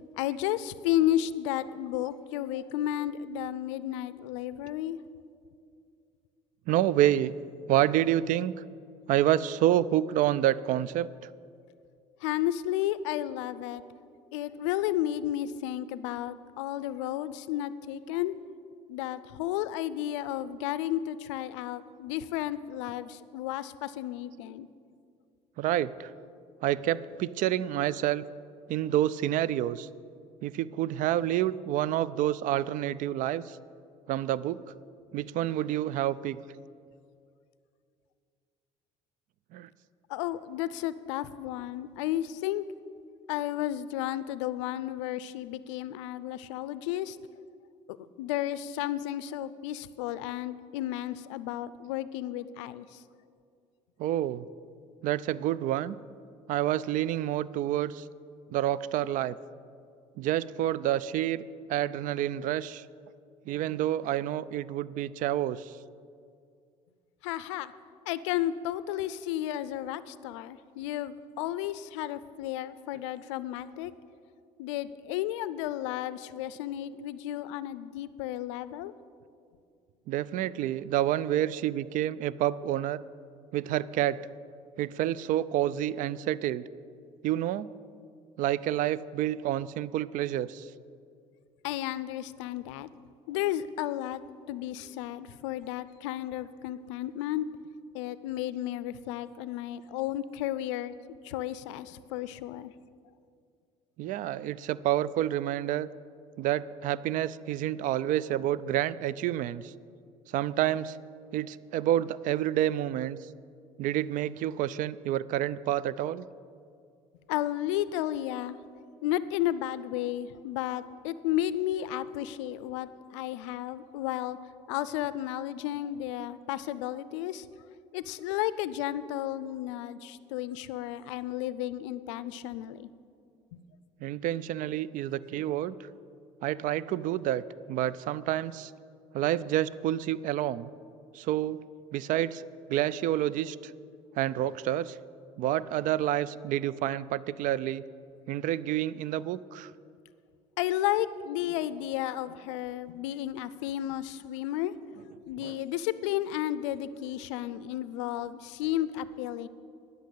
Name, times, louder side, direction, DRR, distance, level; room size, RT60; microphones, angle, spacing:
voice 1, 0.2-5.0 12.2-13.8 14.3-18.3 18.9-24.7 40.1-42.6 43.3-47.2 47.9-53.0 67.2-67.7 68.1-73.9 74.6-78.9 91.6-92.9 93.3-94.2 94.5-97.5 97.9-100.9 101.2-102.7 117.3-118.6 119.0-124.4 124.7-127.5 127.9-132.9 133.5-133.6 150.6-154.7 155.3-159.5, left 13 dB, 85° left, 16 dB, 0.4 m, -32 dB
voice 2, 6.7-7.3 7.7-8.5 9.1-11.1 25.6-26.1 26.6-28.2 28.7-29.9 30.4-33.6 34.1-34.6 35.1-36.4 39.5-39.7 54.0-54.4 55.0-56.0 56.5-58.0 58.5-59.4 60.2-62.8 63.5-65.7 80.1-83.0 83.5-84.2 84.8-86.6 87.2-87.7 88.4-90.7 104.0-105.9 106.4-109.7 110.3-111.0 111.3-113.2 113.8-116.3 134.0-135.9 136.4-137.4 137.7-138.7 139.1-140.7 141.1-141.6 141.9-143.7 144.2-145.0 145.4-147.8 148.3-149.7 155.4-155.6, right 12 dB, 60° right, 19 dB, 0.4 m, -28 dB
10.5 x 6.7 x 8.0 m, 2.3 s
supercardioid pair, 75°, 15 cm